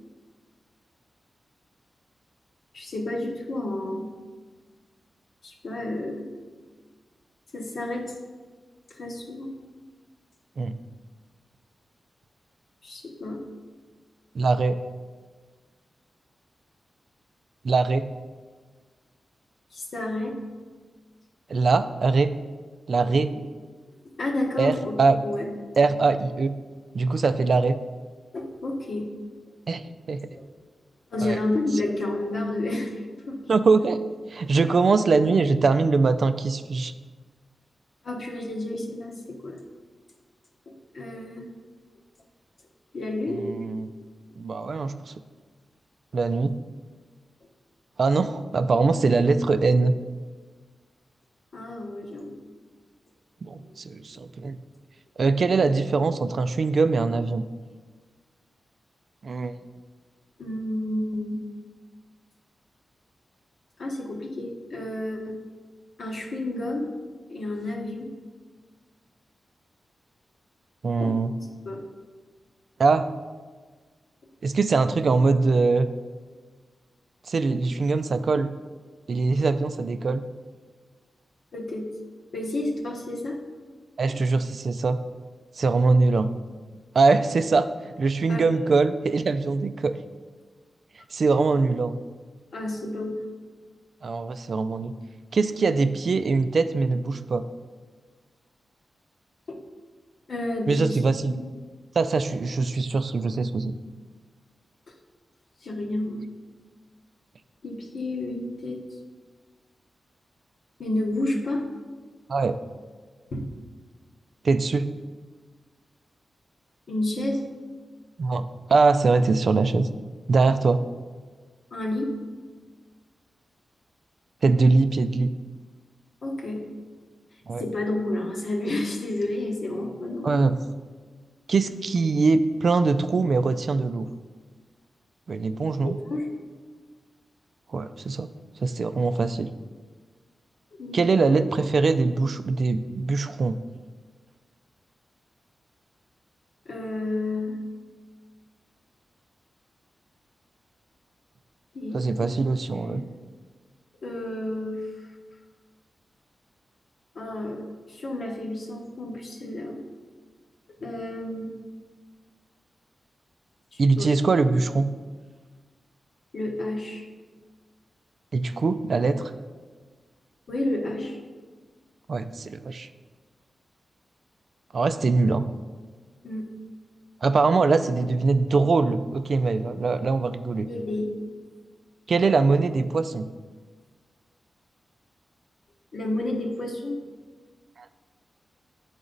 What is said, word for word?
Je sais pas du tout, hein. Je sais pas, euh, ça s'arrête très souvent. Hmm. Je sais pas. L'arrêt. L'arrêt. Qui s'arrête. L'arrêt. L'arrêt. Ah d'accord. R A, Ouais. R A I E. Du coup, ça fait l'arrêt. Ok. On dirait Ouais. un peu du Black Camembert de l'époque. Ouais. Je commence la nuit et je termine le matin. Qui suis-je? Ah purée, je l'ai dit, oui, c'est pas, c'est quoi là? Euh, la lune? Hmm, Bah ouais, hein, je pense. La nuit. Ah non, apparemment c'est la lettre N. Ah ouais, j'avoue. Bon, c'est c'est un peu nul. Euh, quelle est la différence entre un chewing-gum et un avion? Hmm. Hmm. Ah, c'est compliqué. Euh, un chewing-gum et un avion. Je Hmm. sais pas. Ah, est-ce que c'est un truc en mode... euh, Tu sais, les les chewing-gums ça colle et les avions ça décolle. Peut-être. On va essayer cette fois, c'est ça? Eh, je te jure, si c'est ça, c'est vraiment nul, hein. Ah ouais, c'est ça. Le Ah, chewing-gum colle et l'avion décolle. C'est vraiment nul, hein. ah c'est bon. Ah, en vrai, c'est vraiment nul. Qu'est-ce qui a des pieds et une tête mais ne bouge pas? Euh, Mais ça, c'est des... facile. Ça, ça, je, suis je suis sûr que je sais ce que c'est. C'est rien. Les pieds, une tête. Mais ne bouge pas. Ah ouais, t'es dessus. Une chaise, Non. Ah, c'est vrai, t'es sur la chaise. Derrière toi. un lit. Tête de lit, pied de lit. Ok. Ouais. C'est pas drôle, hein, ça, je suis désolée, mais c'est vraiment pas drôle. Ouais. Qu'est-ce qui est plein de trous mais retient de l'eau? Ouais, une éponge, non? Éponge. Ouais, c'est ça. Ça, c'était vraiment facile. Quelle est la lettre préférée des bouche- des bûcherons? Euh, Ça, c'est facile et- aussi, en vrai. euh, ah, je suis sûre, on l'a fait huit cents fois en plus celle-là. Euh, je sais Il pas. utilise quoi, le bûcheron? Le H. Et du coup, la lettre? Oui, le H. Ouais, c'est le H. En vrai, c'était nul, hein. Hmm. Apparemment, là, c'est des devinettes drôles. Ok, Maëva, là, là, on va rigoler. Et Quelle est la monnaie des poissons? la monnaie des poissons,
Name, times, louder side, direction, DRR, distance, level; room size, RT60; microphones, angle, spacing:
voice 1, 2.7-4.1 5.4-6.3 7.5-8.1 8.9-9.5 12.8-13.4 19.7-20.4 23.3-23.4 24.0-25.5 28.3-29.2 30.3-30.4 31.1-33.0 33.3-33.4 34.6-34.7 38.0-39.6 40.7-41.5 42.9-43.5 51.5-52.4 53.6-53.7 60.4-61.4 63.8-65.4 66.0-66.9 67.3-68.1 71.0-71.1 71.7-71.8 77.5-77.6 81.5-81.9 82.3-83.4 84.1-84.2 88.3-88.5 92.5-93.2 99.5-99.7 100.3-101.0 101.3-101.4 104.9-105.0 105.6-106.2 107.6-108.8 110.8-111.7 113.3-113.5 116.9-117.5 121.7-122.2 126.2-126.7 127.6-130.4 136.1-136.3 140.8-141.0 146.6-147.6 151.7-152.3 152.7-153.1 154.0-155.1 157.1-159.8 160.8-161.6 163.7-164.1 166.3-167.1 170.5-171.2 176.2-176.5 180.7-181.2 185.9-187.0, left 1 dB, 70° left, 0 dB, 1.1 m, -30 dB
voice 2, 14.3-14.8 17.6-18.1 21.5-22.3 22.9-23.4 24.6-25.2 25.8-26.5 26.9-27.7 29.7-30.3 31.2-31.4 33.5-34.0 34.3-36.9 43.3-43.9 44.4-45.1 46.1-46.6 48.0-50.0 53.4-54.6 55.2-57.5 59.2-59.6 70.8-71.3 72.8-73.1 74.4-75.9 77.3-78.5 79.1-80.2 84.0-85.0 85.6-86.3 86.9-87.7 88.0-90.0 91.1-92.0 94.0-94.9 95.3-97.4 100.7-101.4 102.0-103.7 112.3-112.6 114.4-114.9 118.2-119.9 120.3-120.9 124.4-125.3 127.5-127.6 130.2-130.6 131.5-134.1 135.3-136.0 137.7-138.3 138.6-139.5 140.9-143.6 151.9-153.0 163.8-164.9 168.3-169.3 172.1-172.9 174.7-175.5 177.2-180.7 182.1-183.3, right 4 dB, 65° right, 11 dB, 0.3 m, -22 dB
9.5 x 4.0 x 3.9 m, 1.4 s
cardioid pair, 65°, 0 cm